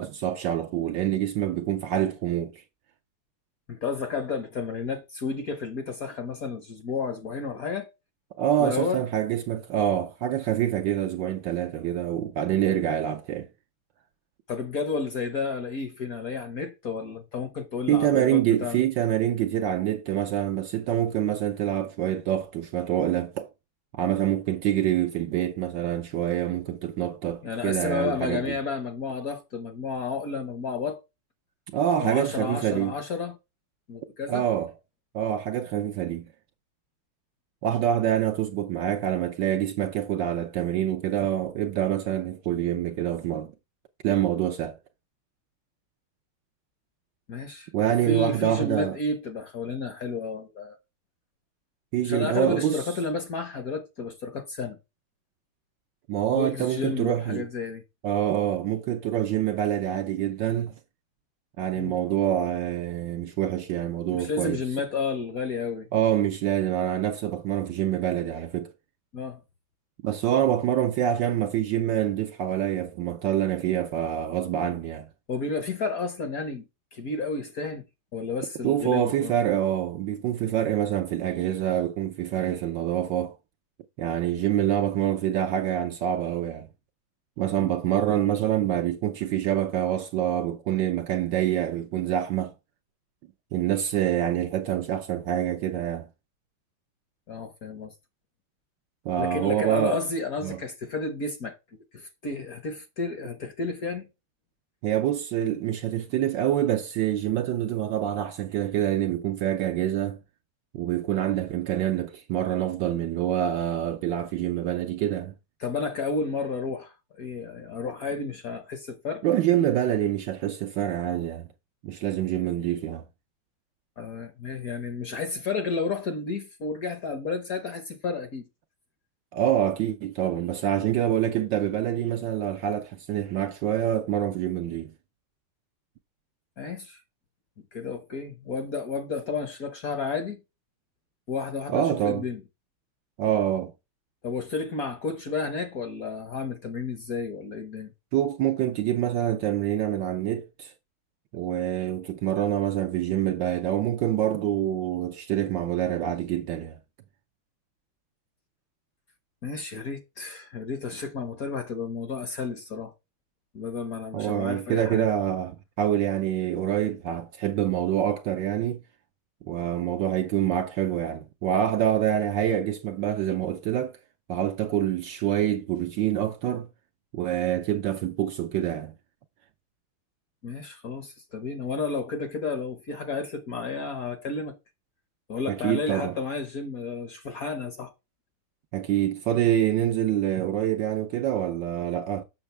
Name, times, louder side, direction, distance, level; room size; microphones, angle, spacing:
voice 1, 0.0-2.6 8.4-13.5 17.9-23.5 23.9-28.5 31.7-32.9 34.3-34.7 35.1-36.3 37.6-43.5 44.0-44.8 47.7-49.0 51.9-52.8 56.1-57.5 58.0-60.7 61.6-64.6 65.9-68.7 70.0-75.1 78.6-83.4 84.0-86.7 87.4-92.5 93.5-96.1 99.0-100.0 100.4-100.6 104.8-110.2 110.7-115.3 119.2-121.5 121.8-123.0 129.3-134.9 141.7-142.2 143.2-143.7 148.1-150.7 151.3-156.8 164.1-168.8 169.5-174.0 174.3-176.7 177.1-178.9 185.5-186.2 188.7-192.2, right 11 dB, 70° right, 1.1 m, -26 dB
voice 2, 3.7-7.9 8.6-9.1 14.5-18.8 27.4-31.0 32.0-33.4 33.9-34.5 47.3-47.7 48.1-50.8 52.0-54.8 56.3-57.8 61.7-62.0 64.1-65.9 69.1-69.4 75.3-77.8 78.1-79.3 87.6-87.8 97.3-97.9 99.2-101.5 101.9-104.1 115.6-119.2 124.0-128.5 136.6-137.0 137.7-140.4 141.3-142.4 144.2-147.9 159.4-162.9 163.5-165.1 180.4-184.6 185.3-187.9, left 4 dB, 55° left, 1.1 m, -31 dB
7.2 x 6.3 x 3.2 m
omnidirectional pair, 2.4 m